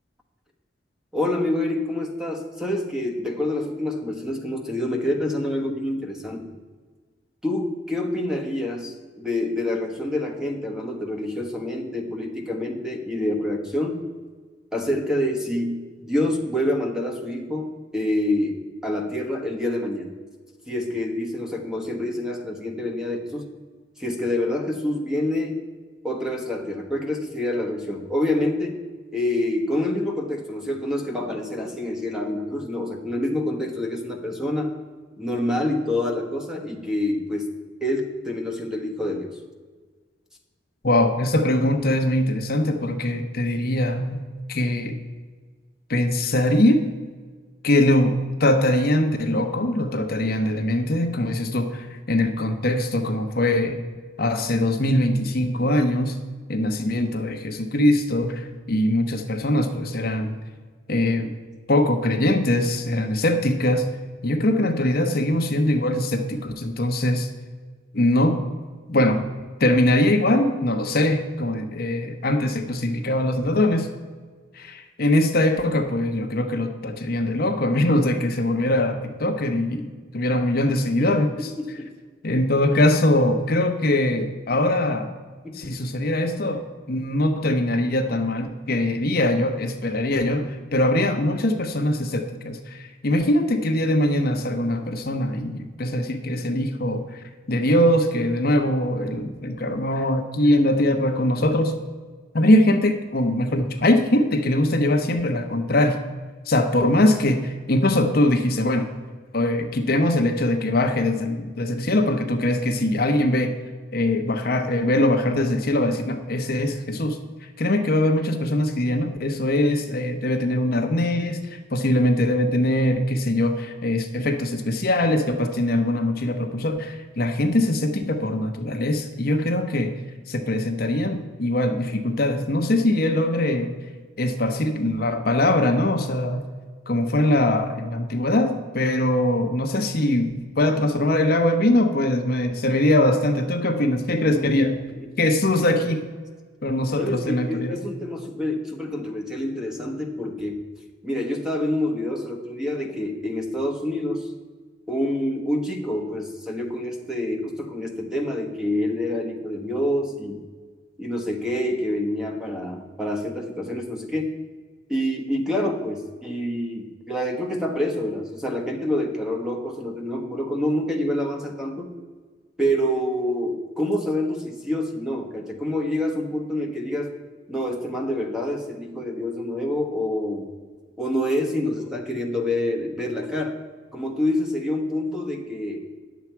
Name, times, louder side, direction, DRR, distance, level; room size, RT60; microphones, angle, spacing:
voice 1, 1.1-6.4 7.4-14.1 14.7-20.1 20.7-23.5 24.0-25.6 26.0-28.8 29.1-34.7 35.2-37.5 37.8-39.4 81.0-81.1 81.4-81.9 85.4-85.6 145.0-145.1 147.0-150.6 151.0-154.3 154.9-160.4 161.0-164.4 164.9-172.0 172.6-177.1 177.5-180.5 181.0-183.6 183.9-185.8, left 1 dB, 5° right, 2 dB, 1.2 m, -27 dB
voice 2, 40.8-44.2 44.5-45.0 45.9-46.9 47.6-53.8 54.2-56.2 56.5-60.4 60.9-61.3 61.7-63.9 64.2-67.3 67.9-68.4 68.9-69.3 69.6-73.9 74.5-81.5 82.2-85.1 85.5-97.2 97.5-101.8 102.3-106.0 106.5-108.9 109.3-113.6 113.9-117.2 117.6-129.9 130.3-133.7 134.2-136.4 136.9-144.8 145.2-146.1 146.6-147.8, left 1 dB, 55° left, 5 dB, 0.9 m, -22 dB
10.5 x 7.2 x 4.6 m, 1.4 s
head